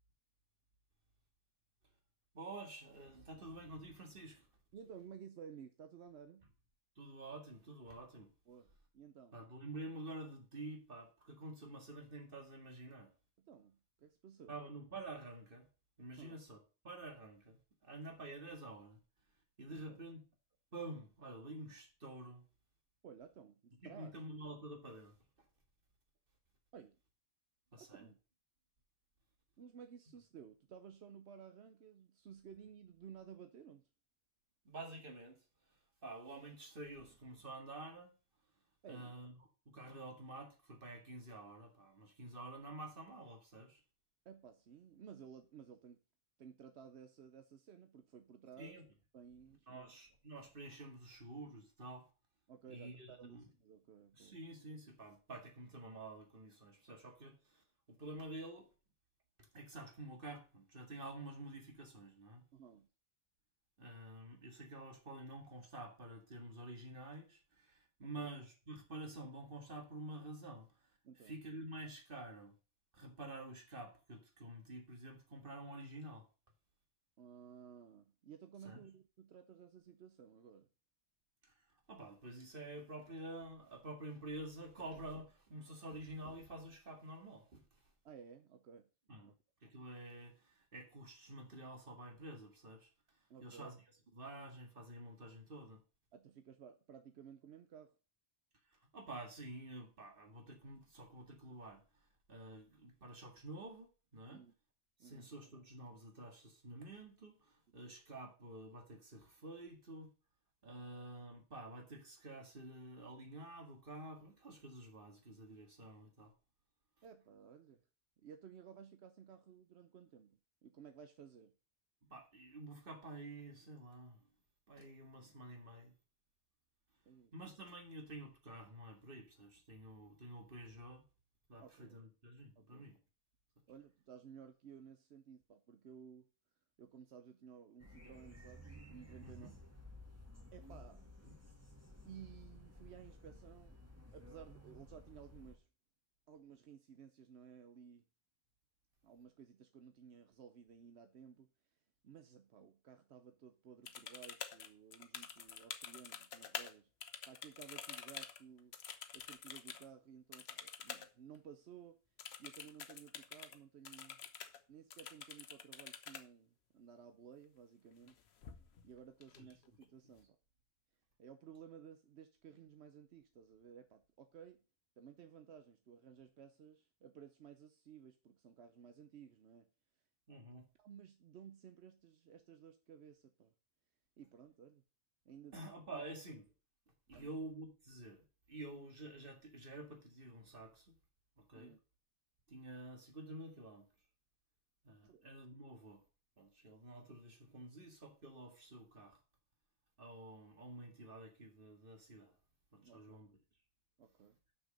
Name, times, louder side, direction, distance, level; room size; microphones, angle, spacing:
voice 1, 2.3-4.5 7.0-8.3 9.3-13.1 14.5-15.7 16.0-16.6 16.8-19.0 19.6-20.2 20.7-22.4 23.8-25.2 27.7-28.1 34.7-35.4 36.0-38.1 38.9-39.5 39.7-43.8 48.6-48.9 49.7-52.1 52.7-53.5 54.1-58.7 59.4-62.4 63.8-72.5 72.9-76.3 78.6-78.8 81.4-81.5 81.9-87.8 89.1-89.3 89.6-92.9 93.4-93.8 94.1-95.8 98.9-104.4 105.0-110.1 110.6-116.3 122.0-124.3 124.7-125.9 127.3-131.0 131.5-133.0 139.2-139.5 141.2-141.3 169.4-169.5 180.3-180.6 185.5-186.4 187.1-191.0 191.4-191.7 192.5-193.9 194.8-196.0 196.4-199.2 200.0-202.4 202.7-203.4, right 2 dB, 55° right, 2.1 m, -50 dB
voice 2, 4.7-6.5 8.5-9.3 13.4-14.6 16.2-16.4 19.9-20.0 23.0-24.2 26.7-27.0 27.8-28.2 29.6-33.9 38.8-39.1 44.2-46.0 46.4-48.8 49.1-49.9 52.5-54.4 62.5-62.9 68.2-68.3 71.0-71.3 77.2-80.7 88.0-88.9 89.2-89.3 93.3-93.8 96.1-98.0 104.3-104.5 105.0-105.3 117.0-117.9 118.2-121.5 127.1-127.3 131.6-132.0 132.6-132.9 133.7-136.3 136.8-139.5 140.5-141.0 142.0-143.8 144.1-145.7 146.3-148.0 149.0-151.5 152.0-156.9 157.3-158.7 159.1-162.0 162.4-164.3 164.7-168.2 168.8-170.4 171.2-174.6 175.0-179.7 180.8-183.5 184.2-184.8 185.3-185.5 185.9-186.0 187.1-187.3 191.5-191.8 195.0-195.2 202.8-203.2 204.0-204.4, right 8 dB, 85° right, 1.0 m, -56 dB
Neigbour-Amb, 137.8-145.6, left 1 dB, 15° right, 1.8 m, -56 dB
sound 1, 153.9-156.7 157.0-159.9 160.3-161.1 161.3-161.4 162.2-163.6 163.8-164.6 164.9-166.2 167.9-168.1 168.4-168.9 169.2-169.8, left 7 dB, 80° left, 1.1 m, -48 dB
6.2 x 6.2 x 6.6 m
omnidirectional pair, 1.1 m